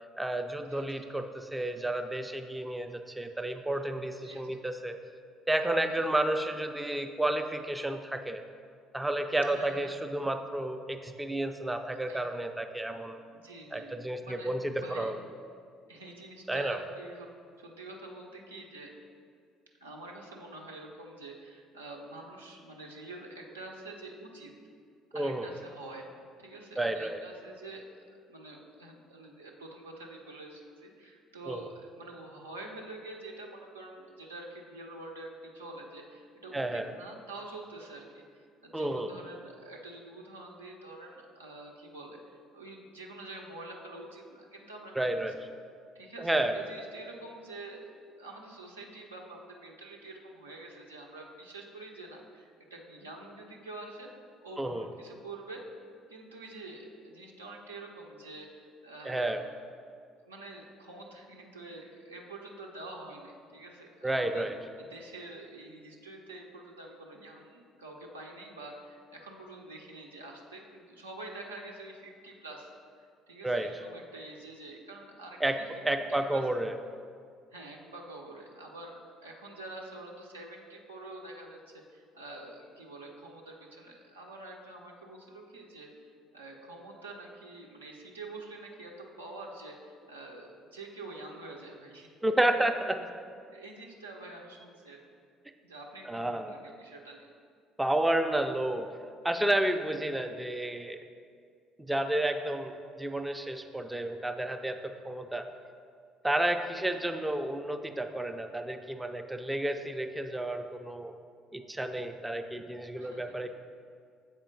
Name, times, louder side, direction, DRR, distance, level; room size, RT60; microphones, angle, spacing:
voice 1, 0.2-5.0 5.5-8.4 8.9-13.2 13.7-15.2 16.5-16.8 25.1-25.5 26.8-27.2 31.5-31.6 36.5-36.9 38.7-39.1 45.0-45.4 46.2-46.6 54.6-54.9 59.0-59.4 64.0-64.6 73.4-73.7 75.4-76.8 92.2-93.0 96.1-96.6 97.8-98.9 99.2-101.0 101.8-105.5 106.2-111.1 111.5-113.5, right 1 dB, 10° right, 6 dB, 0.4 m, -31 dB
voice 2, 0.7-1.0 4.2-4.6 5.8-6.0 9.5-10.0 12.1-12.3 13.2-15.1 15.9-17.3 17.6-18.9 19.8-24.5 25.1-26.1 26.4-27.8 28.1-42.2 42.5-45.3 45.9-47.8 48.2-54.1 54.4-55.6 56.1-59.4 60.2-64.5 64.8-72.7 73.0-75.7 76.1-76.4 77.5-85.9 86.3-92.1 92.5-92.7 93.5-95.0 95.6-97.3 106.7-107.0 113.0-113.4, right 2 dB, 80° right, -1 dB, 0.6 m, -47 dB
7.3 x 4.3 x 3.9 m, 2.2 s
figure-of-eight pair, 55°, 0 cm